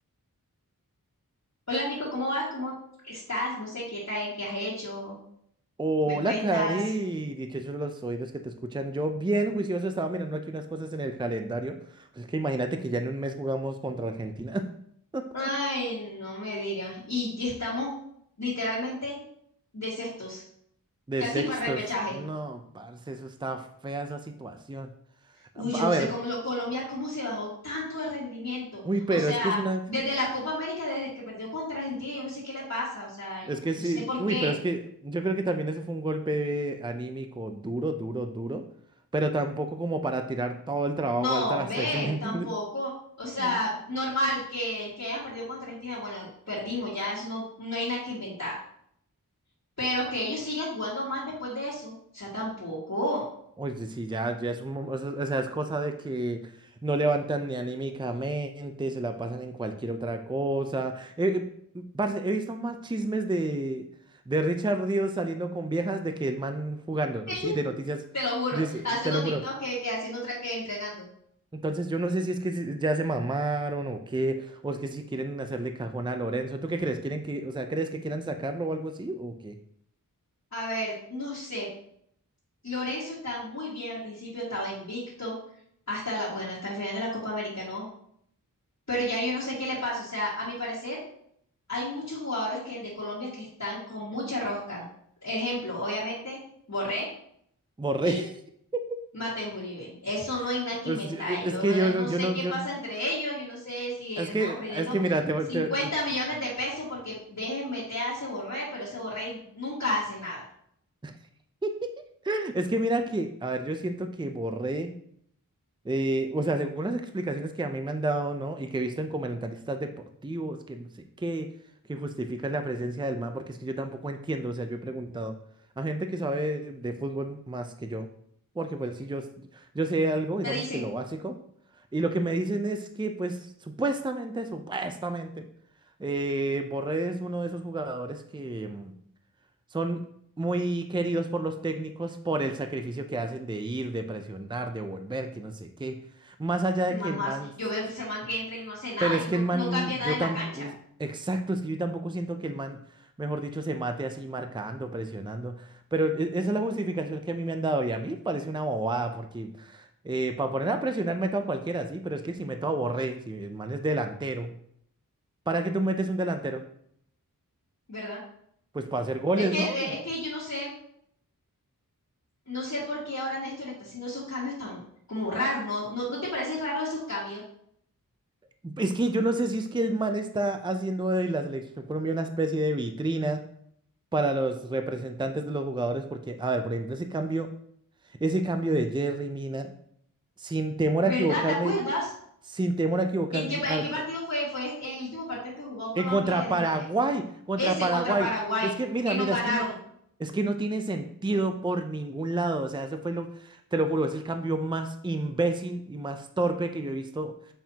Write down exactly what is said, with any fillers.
Hola Nico, ¿cómo vas? ¿Cómo estás? No sé qué tal, qué has hecho. ¿Me Hola, cuentas? Cari, dichosos los oídos que te escuchan. Yo bien juicioso estaba mirando aquí unas cosas en el calendario. Pues es que imagínate que ya en un mes jugamos contra Argentina. Ay, no me digas. Y estamos literalmente de sextos, De casi para sextos. repechaje. No, parce, eso está fea esa situación. Uy, yo A no sé cómo ver, lo- Colombia, cómo se bajó tanto de rendimiento. uy, O pero es que es sea, una. desde la Copa América, desde que perdió contra Argentina, yo no sé qué le pasa. O sea, Es que no sé sí, por uy, pero es qué. que yo creo que también eso fue un golpe anímico duro, duro, duro. Pero tampoco como para tirar todo el trabajo al No, traste, ¿sí me ve, entiendes? tampoco. O sea, normal que, que hayan perdido contra Argentina. Bueno, perdimos, ya eso no, no hay nada que inventar. Pero que ellos sigan jugando mal después de eso, o sea, tampoco. Oye, sí, ya, ya es un, mo- o sea, o sea, es cosa de que no levantan ni anímicamente, se la pasan en cualquier otra cosa. Eh, eh, parce, he visto más chismes de, de Richard Ríos saliendo con viejas de que el man jugando, ¿sí? De noticias, Te lo juro, yo sí, te lo haciendo TikTok juro. que, que haciendo otra que entrenando. Entonces yo no sé si es que se- ya se mamaron o qué, o es que si quieren hacerle cajón a Lorenzo. ¿Tú qué crees? ¿Quieren que, o sea, crees que quieran sacarlo o algo así o qué? A ver, no sé, Lorenzo estaba muy bien al principio, estaba invicto hasta la, bueno, hasta el final de la Copa América, ¿no? Pero ya yo no sé qué le pasa, o sea, a mi parecer hay muchos jugadores que de Colombia que están con mucha rosca. Ejemplo, obviamente, Borré Borré. y Mateo Uribe. Eso no hay nada que Es, inventar. es Yo que yo, no- no yo sé no, qué yo, pasa entre ellos. Yo no sé si es están que, es ofreciendo que mira, te, voy- te- cincuenta millones de pesos porque dejen meter a ese Borré, pero ese Borré nunca hace nada. es que mira que, a ver, yo siento que borré, eh, o sea, según las explicaciones que a mí me han dado, ¿no? Y que he visto en comentaristas deportivos, que no sé qué, que justifican la presencia del man, porque es que yo tampoco entiendo, o sea, yo he preguntado a gente que sabe de fútbol más que yo, porque pues sí, yo, yo sé algo, Me digamos que lo dicen, básico, y lo que me dicen es que, pues, supuestamente, supuestamente, eh, Borré es uno de esos jugadores que son muy queridos por los técnicos por el sacrificio que hacen de ir, de presionar, de volver, que no sé qué. Más allá de que el mamás, man, yo veo que ese man que entra y no hace pero nada es y que el no, no cambia man, nada yo en la cancha. tampoco, exacto, es que yo tampoco siento que el man, mejor dicho, se mate así marcando, presionando. Pero e- esa es la justificación que a mí me han dado y a mí me parece una bobada porque eh, para poner a presionar meto a cualquiera, sí, pero es que si meto a Borré, si el man es delantero, ¿para qué tú metes un delantero? ¿Verdad? Pues para hacer Es goles, que, ¿no? eh, es que yo no sé, no sé por qué ahora Néstor está haciendo esos cambios tan como raros, ¿no? ¿No, no te parece raro esos cambios? Es que yo no sé si es que el man está haciendo de la selección Colombia una especie de vitrina para los representantes de los jugadores, porque, a ver, por ejemplo, ese cambio, ese cambio de Jerry Mina, sin temor a ¿Verdad? ¿Te equivocarme, acuerdas? sin temor a ¿En qué, equivocarme, en qué a- partido fue? Fue el último partido que jugó eh, Colombia contra de Libertad. Paraguay, contra Ese contra Paraguay. Es Paraguay, que, mira, que nos mira, es que no, ganaron. es que no tiene sentido por ningún lado. O sea, eso fue lo, te lo juro, es el cambio más imbécil y más torpe que yo he visto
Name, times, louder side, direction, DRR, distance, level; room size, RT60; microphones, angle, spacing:
voice 1, 1.7-2.7 3.0-5.2 6.0-6.8 15.3-18.0 18.4-19.2 19.7-20.4 21.2-22.2 25.6-28.8 29.1-29.6 29.9-34.6 41.1-42.9 43.2-48.6 49.8-53.2 67.3-67.7 68.1-71.1 80.5-81.7 82.6-85.4 85.9-87.9 88.9-91.0 91.7-94.8 95.2-96.4 96.7-97.1 98.0-98.2 99.1-104.9 105.5-110.4 130.4-130.8 146.9-150.7 167.9-168.2 169.4-170.7 172.5-174.8 175.1-177.4 191.0-192.1 193.3-196.7 197.6-198.7 199.1-199.7, left 1 dB, 50° left, -9 dB, 2.0 m, -31 dB
voice 2, 5.8-14.7 15.1-15.2 21.1-21.8 22.1-24.9 25.6-26.1 28.8-29.8 33.5-38.6 39.1-42.5 43.3-43.6 53.6-61.5 61.7-63.9 64.3-68.0 68.5-69.4 71.5-79.6 97.8-98.3 98.7-98.8 100.9-102.6 104.2-105.9 111.0-111.1 111.6-111.9 112.2-114.9 115.8-120.9 121.2-121.5 121.9-125.4 125.8-128.1 128.6-131.3 131.9-135.4 136.0-138.9 139.7-140.0 140.4-147.5 149.0-152.8 153.2-164.5 165.5-166.6 168.7-169.9 178.6-183.4 184.1-187.5 188.2-189.7 190.4-191.7 192.5-193.8 196.0-198.3 198.6-199.6 200.2-207.3, right 2 dB, 15° right, 7 dB, 0.5 m, -29 dB
7.2 x 5.5 x 2.9 m, 0.68 s
wide cardioid pair, 70°, 35 cm